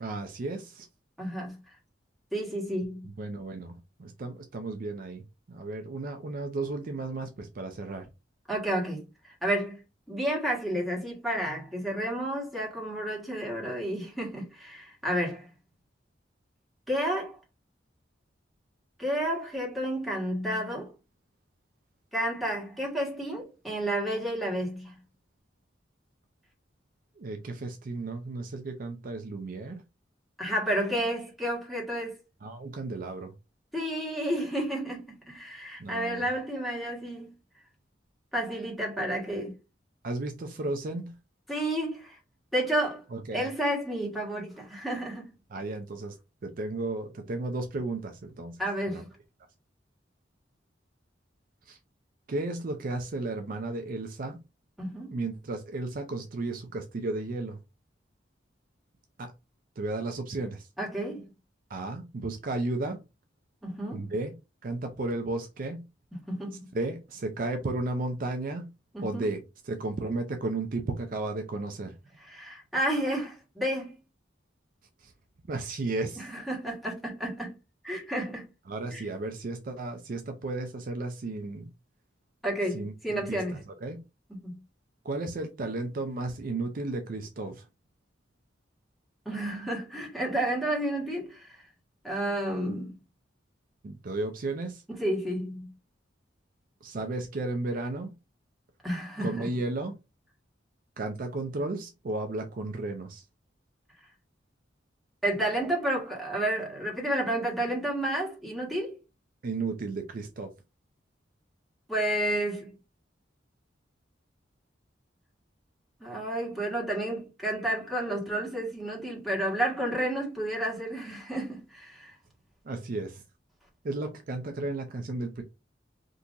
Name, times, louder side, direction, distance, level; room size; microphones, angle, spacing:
voice 1, 0.0-0.9 3.0-8.1 27.2-29.8 32.4-33.3 35.8-36.2 40.0-41.2 43.1-43.4 45.5-46.2 46.4-48.6 48.9-49.0 51.7-51.8 52.3-54.4 55.1-57.6 59.2-59.3 59.8-60.7 61.7-63.0 63.9-64.3 64.6-65.8 66.7-68.7 69.0-71.9 75.0-75.1 75.5-76.3 78.7-81.7 82.7-84.0 85.0-87.6 93.8-94.8 96.8-98.2 99.2-100.0 101.0-103.2 109.4-110.5 122.6-123.2 123.8-125.4, right 2 dB, 50° right, 0.5 m, -34 dB
voice 2, 1.2-1.5 2.3-3.1 8.5-9.8 10.1-15.5 16.9-17.4 19.0-20.9 22.1-25.0 30.4-32.2 33.7-37.3 38.3-39.5 41.5-42.2 42.5-43.0 43.3-45.2 48.6-49.1 54.8-55.1 60.8-61.2 63.6-64.1 66.3-66.7 68.9-69.3 72.3-74.0 76.2-77.6 77.8-78.4 78.9-79.1 82.4-83.6 84.4-84.6 89.2-91.7 92.0-92.9 94.9-95.7 98.8-99.5 105.2-109.0 111.9-112.7 116.0-122.2, right 1 dB, ahead, 1.4 m, -31 dB
3.7 x 2.8 x 2.5 m
head